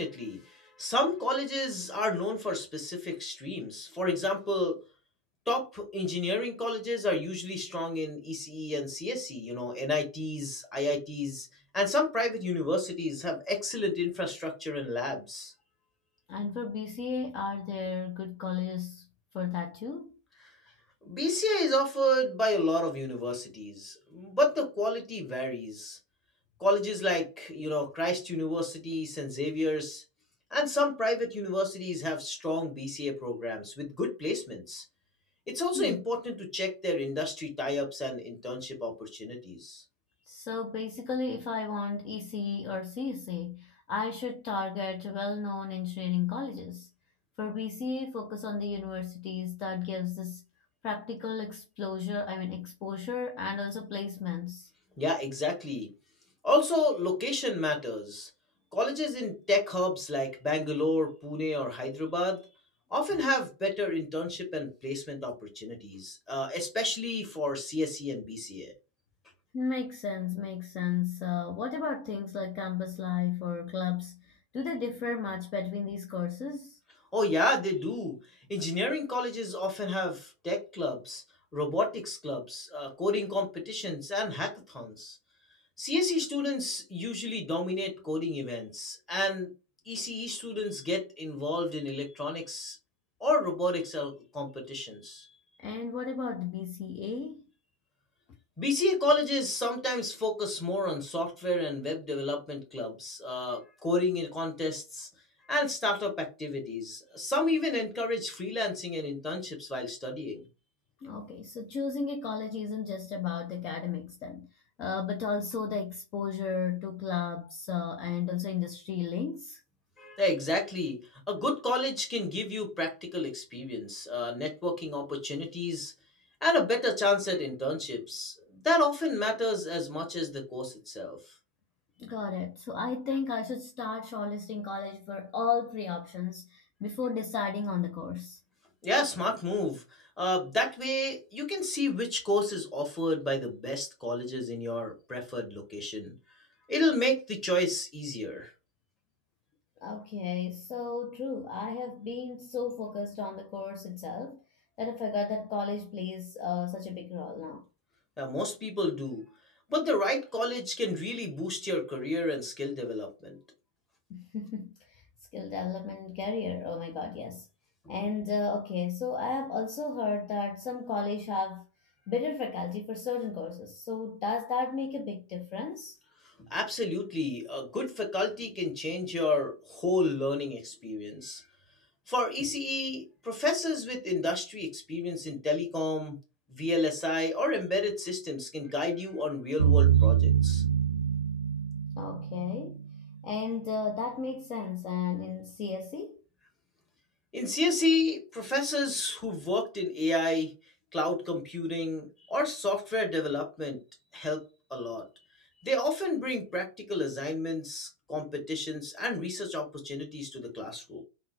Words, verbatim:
Definitely. Some colleges are known for specific streams. For example, top engineering colleges are usually strong in E C E and C S E, you know, N I Ts, I I Ts, and some private universities have excellent infrastructure and labs. And for B C A, are there good colleges for that too? B C A is offered by a lot of universities, but the quality varies. Colleges like, you know, Christ University, Saint Xavier's, and some private universities have strong B C A programs with good placements. It's also important to check their industry tie ups and internship opportunities. So basically, if I want E C E or C S A, I should target well-known engineering colleges. For B C A, focus on the universities that gives this practical exposure, I mean exposure and also placements. Yeah, exactly. Also, location matters. Colleges in tech hubs like Bangalore, Pune, or Hyderabad often have better internship and placement opportunities, uh, especially for C S E and B C A. Makes sense, makes sense. Uh, what about things like campus life or clubs? Do they differ much between these courses? Oh, yeah, they do. Engineering colleges often have tech clubs, robotics clubs, uh, coding competitions, and hackathons. C S E students usually dominate coding events, and E C E students get involved in electronics or robotics uh, competitions. And what about the B C A? B C A colleges sometimes focus more on software and web development clubs, uh, coding in contests, and startup activities. Some even encourage freelancing and internships while studying. Okay, so choosing a college isn't just about the academics then, uh, but also the exposure to clubs uh, and also industry links. Yeah, exactly. A good college can give you practical experience, uh, networking opportunities, and a better chance at internships. That often matters as much as the course itself. Got it. So I think I should start shortlisting college for all three options before deciding on the course. Yeah, smart move. Uh, that way, you can see which course is offered by the best colleges in your preferred location. It'll make the choice easier. Okay, so true. I have been so focused on the course itself that I forgot that college plays uh, such a big role now. Uh, most people do. But the right college can really boost your career and skill development. Skill development and career. Oh my God, yes. And uh, okay, so I have also heard that some college have better faculty for certain courses. So does that make a big difference? Absolutely. A good faculty can change your whole learning experience. For E C E, professors with industry experience in telecom, V L S I, or embedded systems can guide you on real world projects. Okay, and uh, that makes sense. And in C S E? In C S E, professors who've worked in A I, cloud computing, or software development help a lot. They often bring practical assignments, competitions, and research opportunities to the classroom.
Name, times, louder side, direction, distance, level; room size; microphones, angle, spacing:
voice 1, 0.0-4.8 5.5-11.5 11.7-15.5 20.4-20.5 21.0-26.0 26.6-30.0 30.5-34.8 35.5-39.8 55.0-55.9 56.4-58.3 58.7-62.4 62.9-68.7 77.1-78.2 78.5-81.2 81.5-85.2 85.8-89.5 89.9-92.8 93.2-95.3 98.6-105.1 105.5-110.4 120.0-125.9 126.4-131.2 138.8-139.8 140.2-146.1 146.7-148.5 158.2-159.3 159.7-163.3 167.8-167.9 176.5-181.4 182.1-186.2 186.5-190.6 197.3-200.5 200.9-203.8 204.1-204.4 204.7-205.0 205.6-211.0, left 2 dB, 15° left, 1.3 m, -31 dB
voice 2, 16.3-19.1 19.3-20.2 35.7-36.0 40.3-46.9 47.4-50.4 50.8-54.7 69.5-76.8 95.6-97.4 111.0-114.5 114.8-119.6 132.0-138.4 149.8-154.4 154.8-157.7 164.1-165.0 165.3-167.5 167.9-171.6 172.1-176.0 192.0-192.8 193.2-196.2, left 6 dB, 40° left, 0.5 m, -34 dB
sound 1, 189.6-193.3, right 9 dB, 80° right, 0.3 m, -25 dB
3.7 x 2.0 x 2.6 m
figure-of-eight pair, 90°, 0 cm